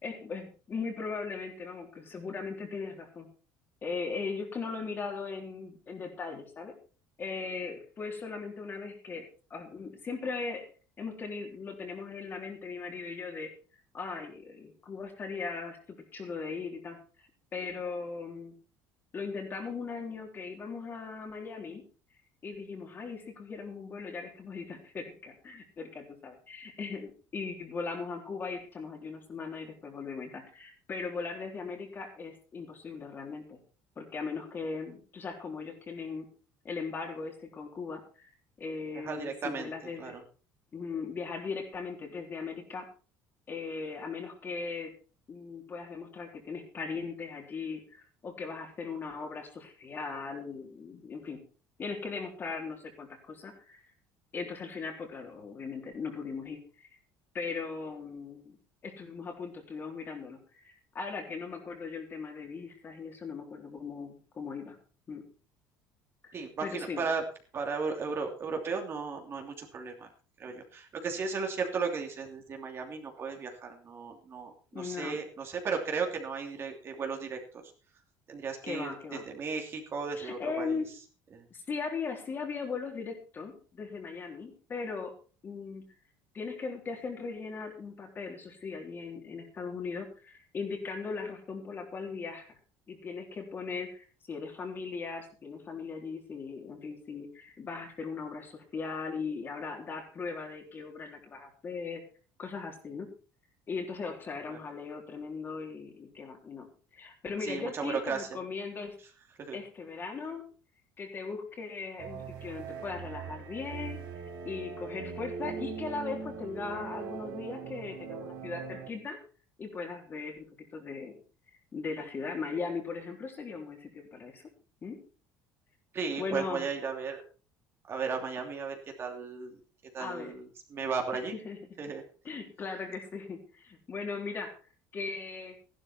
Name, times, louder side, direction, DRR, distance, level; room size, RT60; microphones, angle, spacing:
voice 1, 0.0-3.3 3.8-6.7 7.2-10.6 11.0-13.5 13.9-17.0 17.5-18.5 19.1-21.8 22.4-33.6 34.0-36.3 36.6-38.3 38.6-40.2 40.7-42.9 43.5-44.9 45.3-51.4 51.8-53.8 54.3-56.9 57.3-58.6 58.8-64.8 65.1-65.2 66.2-66.4 66.6-67.0 74.7-75.2 78.6-79.2 80.2-80.9 81.5-85.1 85.4-85.9 86.3-92.6 92.9-102.0 102.4-103.1 103.7-106.7 106.9-109.0 109.5-110.5 111.0-114.0 114.4-119.2 119.6-121.2 121.7-124.5 124.8-125.0 126.2-126.7 130.0-130.3 131.1-131.6 132.2-134.5 134.9-135.6, left 4 dB, 30° left, 3 dB, 3.6 m, -38 dB
voice 2, 38.9-39.7 40.0-40.2 66.3-67.2 67.5-70.1 70.4-77.6 78.3-80.8 81.3-81.4 104.5-104.6 107.4-108.3 109.4-109.6 125.9-127.2 127.9-129.6 129.9-131.3 131.8-132.0, right 5 dB, 35° right, 3 dB, 2.9 m, -35 dB
sound 1, 112.0-118.9, right 6 dB, 75° right, 4.2 m, -40 dB
14.0 x 12.0 x 4.5 m, 0.37 s
cardioid pair, 140°, 7 cm